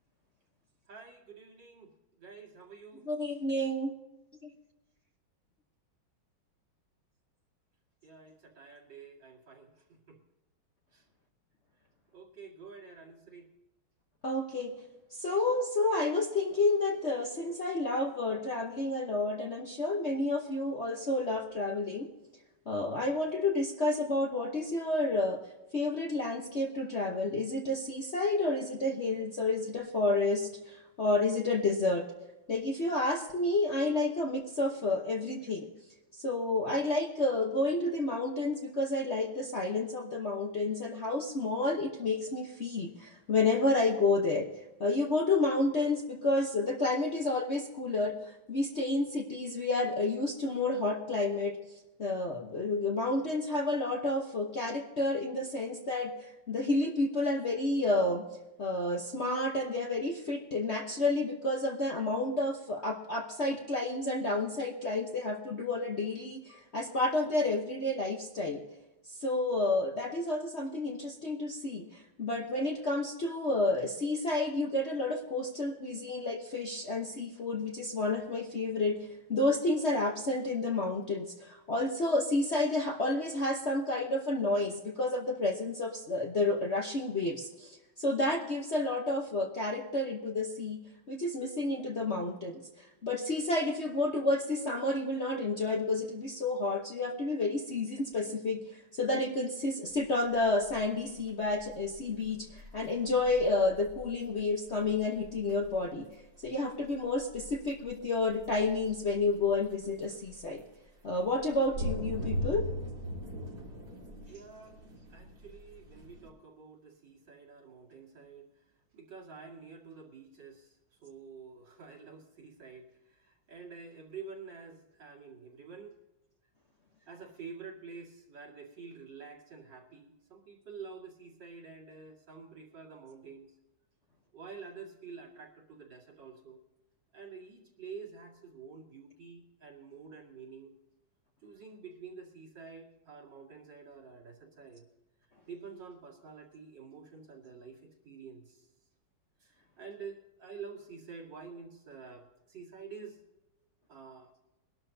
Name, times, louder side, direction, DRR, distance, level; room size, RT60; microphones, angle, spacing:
voice 1, 0.9-3.1 8.0-10.2 10.9-11.0 12.1-13.5 114.2-114.8 115.1-118.5 118.9-120.7 121.0-126.0 127.1-133.5 134.3-136.6 137.1-140.7 141.4-144.8 145.5-148.7 149.4-153.2 153.9-154.3, right 5 dB, 60° right, -1 dB, 2.9 m, -48 dB
voice 2, 3.0-3.9 14.2-14.7 15.2-22.1 22.7-32.1 32.5-35.7 36.1-44.5 44.8-51.6 52.0-58.3 58.6-68.6 69.1-79.0 79.3-90.8 91.1-106.1 106.4-110.6 111.0-112.7, left 2 dB, 45° left, 2 dB, 1.0 m, -30 dB
sound 1, 99.9-116.3, equal, 90° right, 3.8 m, -41 dB
22.5 x 12.0 x 2.7 m, 0.99 s
omnidirectional pair, 2.2 m